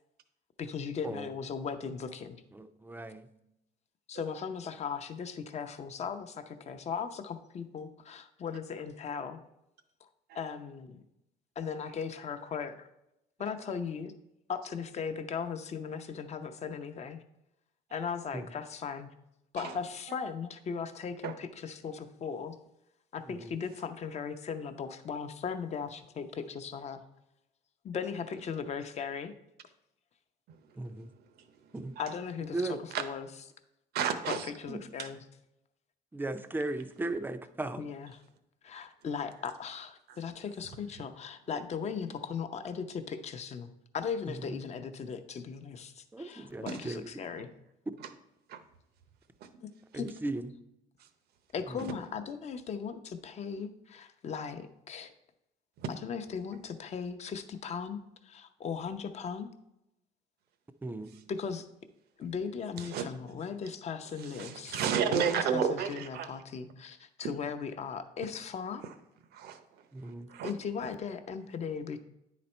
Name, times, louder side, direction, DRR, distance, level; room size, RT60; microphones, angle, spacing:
voice 1, 0.6-2.4 4.1-9.4 10.3-11.0 11.6-12.9 13.4-14.1 14.5-17.2 17.9-19.1 19.5-22.5 23.1-27.0 27.8-29.3 32.0-33.3 34.3-35.2 37.8-38.2 38.6-47.5 49.9-50.1 51.5-55.1 55.9-58.0 58.2-59.5 61.3-61.7 62.2-64.8 65.1-68.8 70.4-72.0, left 6 dB, 40° left, 9 dB, 0.7 m, -38 dB
voice 2, 2.5-3.3 18.3-18.4 23.3-23.5 30.8-31.1 31.7-31.9 32.5-32.8 34.7-34.8 36.1-37.8 44.3-44.6 46.1-47.0 49.9-50.5 51.7-51.9 60.8-61.1 69.9-70.3, right 2 dB, 10° right, 10 dB, 0.5 m, -37 dB
voice 3, 31.4-31.7 32.0-32.1 32.9-33.0 33.9-34.5 35.0-35.1 46.7-46.8 47.4-47.5 48.0-48.1 48.5-48.6 49.4-49.5 49.9-50.0 51.0-51.1 51.8-51.9 55.8-55.9 62.8-63.1 64.2-66.3 68.8-68.9 69.3-70.5 70.8-70.9, right 7 dB, 70° right, 10 dB, 0.8 m, -33 dB
9.6 x 4.1 x 4.3 m, 0.85 s
cardioid pair, 110°, 17 cm